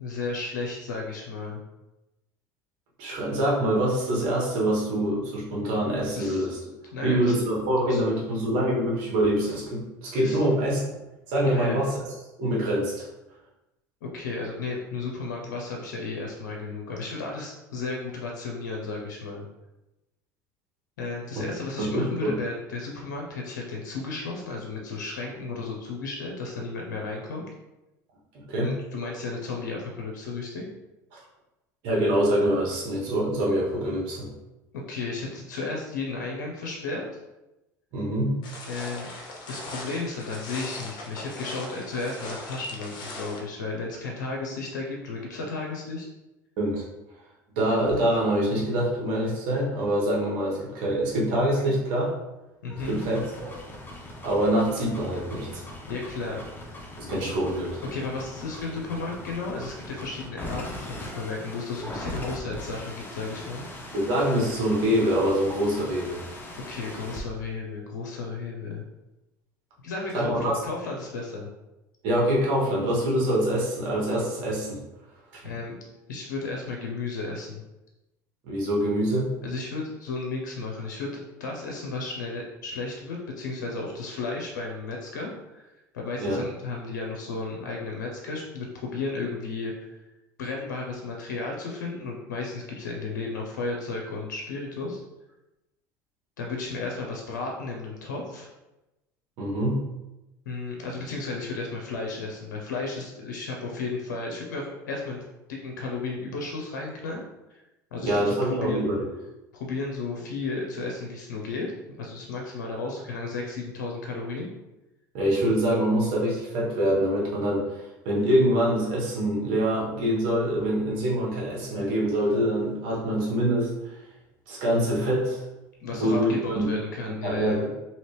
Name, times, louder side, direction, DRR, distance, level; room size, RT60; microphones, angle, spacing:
voice 1, 0.0-1.6 6.1-7.4 7.9-8.0 10.2-10.4 11.5-11.9 14.0-19.4 21.0-27.5 28.6-30.6 34.7-37.0 38.7-39.1 39.5-46.1 52.6-53.0 55.9-56.4 57.9-63.9 66.7-68.9 69.8-71.5 75.4-75.7 76.1-77.7 79.4-85.7 85.9-89.9 90.4-95.0 96.4-98.5 100.5-105.2 105.5-107.2 107.5-107.6 107.9-108.9 109.5-111.7 112.0-114.5 125.8-127.6, left 3 dB, 85° left, -1 dB, 0.6 m, -33 dB
voice 2, 3.0-6.6 7.0-11.0 11.3-11.9 12.4-13.1 21.3-21.4 21.8-22.3 28.5-28.7 31.8-34.3 37.9-38.4 46.6-46.8 47.5-52.1 52.8-53.5 54.2-55.6 57.0-57.8 63.9-66.2 70.1-70.5 72.0-74.8 75.3-75.5 78.4-79.4 86.2-86.4 99.4-99.8 108.0-109.1 115.1-124.0 124.5-125.4 126.0-126.7 127.2-127.7, right 1 dB, 65° right, -4 dB, 1.3 m, -25 dB
sound 1, 38.4-43.4, left 2 dB, 50° left, 0.8 m, -39 dB
long radar glitch hiss, 52.7-67.2, left 1 dB, 20° left, 0.8 m, -40 dB
2.8 x 2.8 x 3.2 m, 0.99 s
hypercardioid pair, 80°, 10 cm